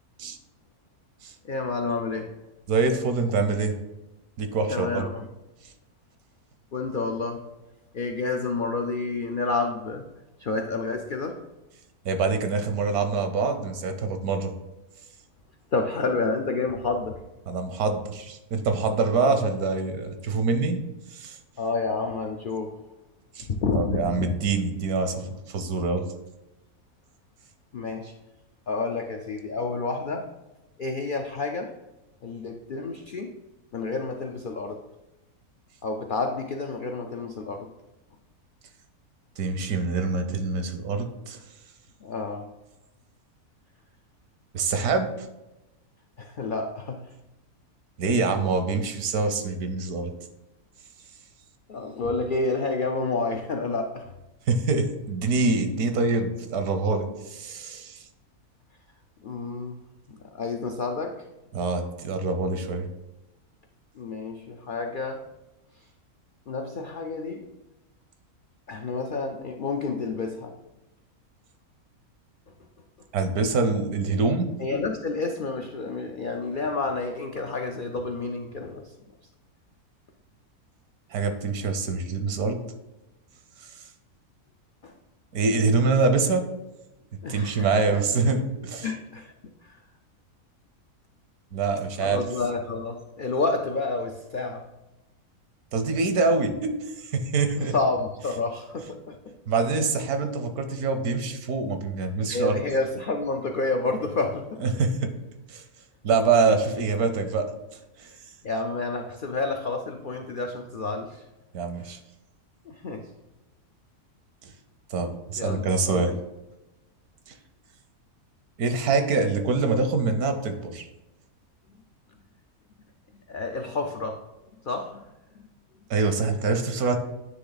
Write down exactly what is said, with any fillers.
ايه يا معلم عامل ايه؟ زي الفل، انت عامل ايه؟ ليك وحشه والله. تمام. وانت والله. ايه جاهز المرة دي نلعب شوية ألغاز كده؟ هي بعد كان اخر مره لعبنا مع بعض، من ساعتها بتمرن. طب حلو، يعني انت جاي محضر. انا محضر. انت محضر بقى عشان ده تشوفوا مني. اه يا عم هنشوف. طب يا عم اديني اديني اصلا فزوره يلا. ماشي. اقول لك يا سيدي اول واحدة. ايه هي الحاجة اللي بتمشي من غير ما تلبس الأرض، او بتعدي كده من غير ما تلمس الأرض؟ تمشي من غير ما تلمس الارض. اه. السحاب. لا. ليه يا عم؟ هو بيمشي في السما بس مش بيلمس الارض. بقول لك ايه لها إجابة معينة. لا. اديني اديني طيب قربها لي. مم. عايز مساعدك؟ اه قربها لي شويه. ماشي. حاجة نفس الحاجة دي احنا مثلا إيه ممكن تلبسها. البسها ال- الهدوم. هي نفس الاسم، مش يعني ليها معنيين كده، حاجة زي دبل مينينج كده بس. حاجه بتمشي بس مش بتلمس الارض. ايه الهدوم اللي انا لابسها بتمشي معايا بس. لا مش خلاص عارف. بقى، خلاص الوقت بقى والساعة. طب دي بعيدة قوي. صعب بصراحة. بعدين السحاب انت فكرت فيها وبيمشي فوق ما بيلمسش هي الارض. هي ساعات منطقية برضه فعلا. لا بقى شوف اجاباتك بقى. يا عم انا هحسبها لك خلاص البوينت دي عشان ما تزعلش. يا عم ماشي. ماشي. طب اسألك يلا انا سؤال. دورك. ايه الحاجة اللي كل ما تاخد منها بتكبر؟ آه، الحفرة. صح؟ ايوه صح، انت عرفت بسرعة.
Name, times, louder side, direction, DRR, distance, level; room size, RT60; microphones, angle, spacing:
voice 1, 1.4-2.3 4.7-5.3 6.7-7.4 7.9-10.0 10.4-11.3 15.7-17.2 19.2-19.4 21.6-22.7 23.4-24.4 27.7-28.1 28.7-30.3 30.8-31.7 32.2-33.3 33.7-34.8 35.8-37.7 42.0-42.5 46.2-47.1 51.7-54.1 59.2-59.8 60.3-61.2 64.0-65.2 66.5-67.5 68.7-70.5 74.6-78.8 84.8-84.9 87.2-87.7 87.9-88.0 88.8-89.3 89.6-89.7 92.0-94.6 97.6-99.2 102.3-104.6 108.4-111.2 112.7-113.0 115.4-116.1 123.3-124.2 124.7-125.0, left 3 dB, 85° left, 3 dB, 0.4 m, -29 dB
voice 2, 2.7-3.8 4.4-5.0 12.0-14.5 17.5-20.8 21.1-21.4 23.3-23.5 23.7-26.1 39.4-41.4 44.5-45.3 48.0-50.1 54.5-58.0 61.5-62.9 73.1-74.5 81.1-82.6 83.8-83.9 85.3-86.5 87.3-88.9 91.5-92.2 95.7-97.7 99.5-102.6 104.6-105.1 105.5-105.6 106.0-107.5 108.0-108.1 111.5-112.0 114.4-114.5 114.9-116.2 117.3-117.4 118.6-120.9 125.9-127.0, right 4 dB, 75° right, 7 dB, 1.3 m, -25 dB
9.2 x 3.4 x 3.9 m, 0.99 s
omnidirectional pair, 1.6 m